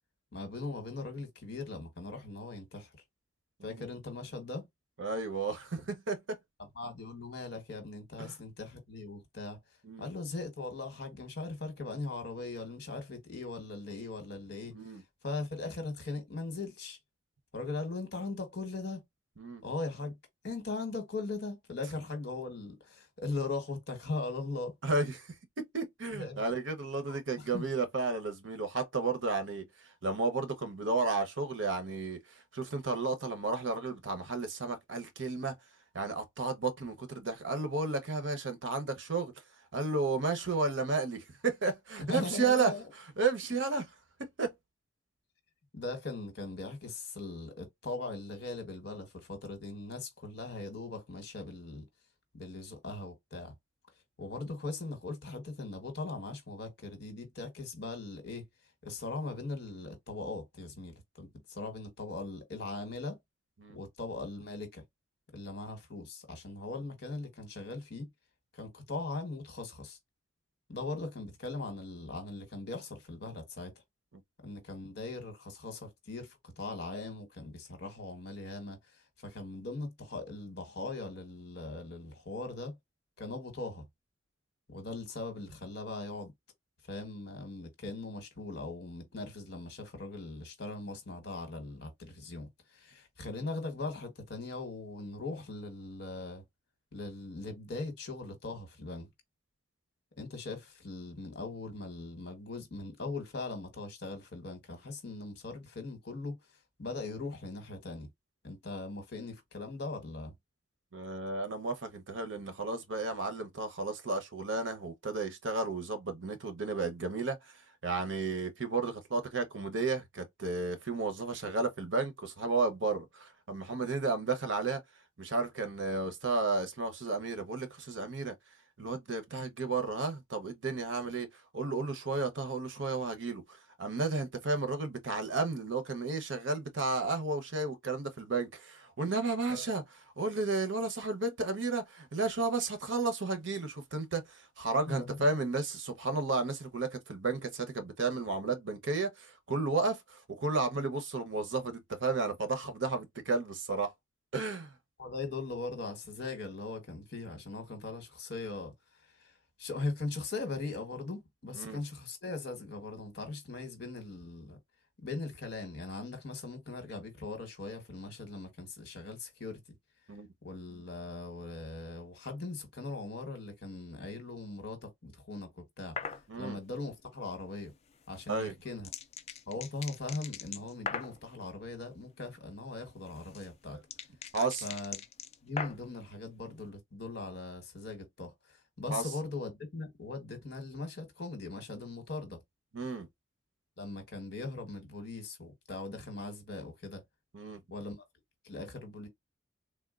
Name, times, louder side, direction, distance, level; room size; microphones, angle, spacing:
voice 1, 0.3-2.9 3.6-4.7 6.8-9.6 10.0-14.7 15.2-17.0 17.5-19.0 19.6-20.1 20.4-24.7 26.1-26.5 27.1-27.7 42.0-42.9 45.7-51.8 52.3-53.5 54.2-58.5 58.8-63.2 63.7-64.8 65.3-68.1 68.5-70.0 70.7-73.7 74.4-78.8 79.2-82.8 83.2-83.8 84.7-86.3 86.9-96.4 96.9-99.1 100.2-106.4 106.8-108.1 108.4-110.3 139.5-139.7 144.9-145.3 155.0-158.7 159.2-159.3 159.6-164.6 165.0-169.6 170.4-176.0 176.4-177.7 178.1-178.9 179.5-183.8 184.6-185.0 185.4-192.4 193.8-197.0 197.7-198.0 198.4-199.1, left 3 dB, 55° left, 1.2 m, -40 dB
voice 2, 5.0-6.4 8.2-8.3 9.8-10.1 14.7-15.0 19.4-19.6 24.8-25.3 25.6-29.7 30.0-32.2 32.5-35.5 35.9-39.3 39.7-42.7 43.2-43.9 44.4-44.5 63.6-63.8 110.9-117.4 117.8-124.8 125.2-128.3 128.8-131.3 131.5-133.4 133.8-139.8 140.2-153.9 154.3-154.7 161.5-161.8 170.1-170.3 176.3-176.6 178.3-178.5 184.3-184.6 188.9-189.0 192.7-193.1 197.3-197.6, right 3 dB, 70° right, 0.8 m, -32 dB
sound 1, 176.0-176.2 178.1-181.2 182.8-186.0, left 6 dB, 30° left, 0.3 m, -40 dB
3.5 x 2.2 x 2.4 m
head